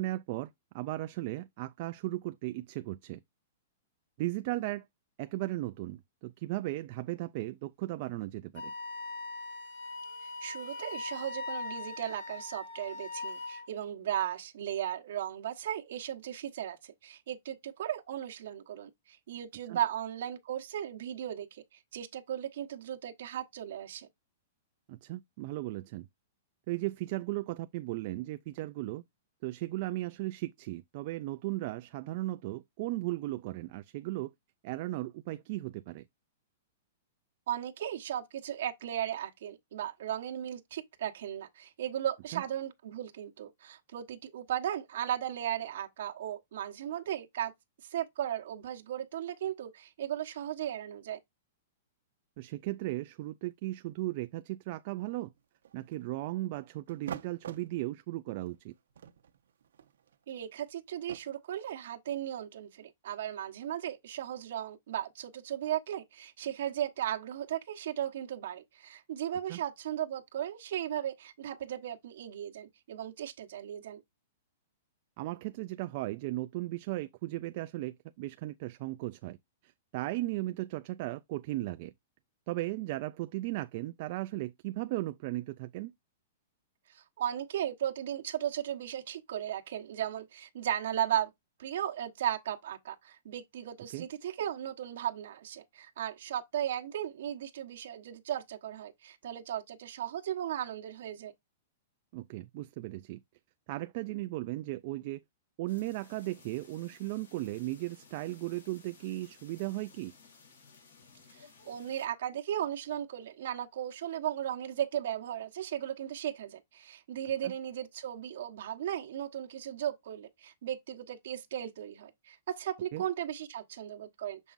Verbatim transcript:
নেওয়ার পর আবার আসলে আঁকা শুরু করতে ইচ্ছে করছে। ডিজিটাল ডায়েট একেবারে নতুন। তো কিভাবে ধাপে, ধাপে দক্ষতা বাড়ানো যেতে পারে? শুরুতে সহজে কোনো ডিজিটাল আঁকার সফটওয়্যার বেছে নিন এবং ব্রাশ, লেয়ার, রং বাছাই এসব যে ফিচার আছে একটু একটু করে অনুশীলন করুন। ইউটিউব আচ্ছা। বা অনলাইন কোর্সের ভিডিও দেখে চেষ্টা করলে কিন্তু দ্রুত একটা হাত চলে আসে। আচ্ছা, ভালো বলেছেন। তো এই যে ফিচারগুলোর কথা আপনি বললেন যে ফিচারগুলো, তো সেগুলো আমি আসলে শিখছি। তবে নতুনরা সাধারণত কোন ভুলগুলো করেন? আর সেগুলো এড়ানোর উপায় কি হতে পারে? অনেকেই সবকিছু এক লেয়ারে আঁকেন বা রঙের মিল ঠিক রাখেন না। এগুলো আচ্ছা। সাধারণ ভুল কিন্তু। প্রতিটি উপাদান আলাদা লেয়ারে আঁকা ও মাঝে মধ্যে কাজ সেভ করার অভ্যাস গড়ে তুললে কিন্তু এগুলো সহজেই এড়ানো যায়। তো সেক্ষেত্রে শুরুতে কি শুধু রেখাচিত্র আঁকা ভালো? নাকি রং বা ছোট ডিজিটাল ছবি দিয়েও শুরু করা উচিত? এই রেখাচিত্র দিয়ে শুরু করলে হাতের নিয়ন্ত্রণ ফেরে, আবার মাঝে মাঝে সহজ রং বা ছোট ছবি আঁকলে শেখার যে একটা আগ্রহ থাকে সেটাও কিন্তু বাড়ে। যেভাবে আচ্ছা। স্বাচ্ছন্দ্য বোধ করেন সেইভাবে ধাপে ধাপে আপনি এগিয়ে যান এবং চেষ্টা চালিয়ে যান। আমার ক্ষেত্রে যেটা হয় যে নতুন বিষয় খুঁজে পেতে আসলে খা বেশ খানিকটা সংকোচ হয়। তাই নিয়মিত চর্চাটা কঠিন লাগে। তবে যারা প্রতিদিন আঁকেন তারা আসলে কিভাবে অনুপ্রাণিত থাকেন? অনেকে প্রতিদিন ছোট ছোট বিষয় ঠিক করে রাখেন, যেমন জানালা বা প্রিয় আহ, চা কাপ আঁকা। ব্যক্তিগত ওকে। স্মৃতি থেকেও নতুন ভাবনা আসে। আর সপ্তাহে একদিন নির্দিষ্ট বিষয় যদি চর্চা করা হয় তাহলে চর্চাটা সহজ এবং আনন্দের হয়ে যায়। ওকে, বুঝতে পেরেছি। তা আরেকটা জিনিস বলবেন যে ওই যে অন্যের আঁকা দেখে অনুশীলন করলে নিজের স্টাইল গড়ে তুলতে কি সুবিধা হয় কি? অন্যের আঁকা দেখে অনুশীলন করলে নানা কৌশল এবং রঙের যে একটা ব্যবহার আছে সেগুলো কিন্তু শেখা যায়। ধীরে আচ্ছা। ধীরে নিজের ছবি ও ভাবনায় নতুন কিছু যোগ করলে ব্যক্তিগত একটি স্টাইল তৈরি হয়। আচ্ছা, আপনি ওকে। কোনটা বেশি স্বাচ্ছন্দ্য বোধ করেন?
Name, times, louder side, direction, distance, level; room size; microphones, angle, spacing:
voice 1, 0.0-3.2 4.2-4.8 5.2-8.7 19.7-19.8 24.9-26.1 26.7-29.0 29.4-34.3 34.6-36.0 42.3-42.4 52.4-55.3 55.7-58.7 69.5-69.6 75.2-79.4 79.6-81.9 82.5-85.9 93.9-94.0 102.1-103.2 103.7-105.2 105.6-110.1 117.4-117.5 122.9-123.0, right 18 dB, 35° right, 0.3 m, -36 dB
Wind instrument woodwind instrument, 8.5-13.7, left 3 dB, 45° left, 1.5 m, -40 dB
voice 2, 10.2-24.1 37.5-47.5 47.8-51.2 60.3-74.0 86.9-91.3 91.6-101.3 111.3-124.5, right 11 dB, 55° right, 1.2 m, -36 dB
sound 1, 55.4-56.2 56.9-57.7 58.4-58.6 58.9-61.2, right 9 dB, 75° right, 0.8 m, -45 dB
sound 2, 105.7-112.1, left 4 dB, 85° left, 3.5 m, -58 dB
7.1 x 5.3 x 2.6 m
hypercardioid pair, 175°, 0 cm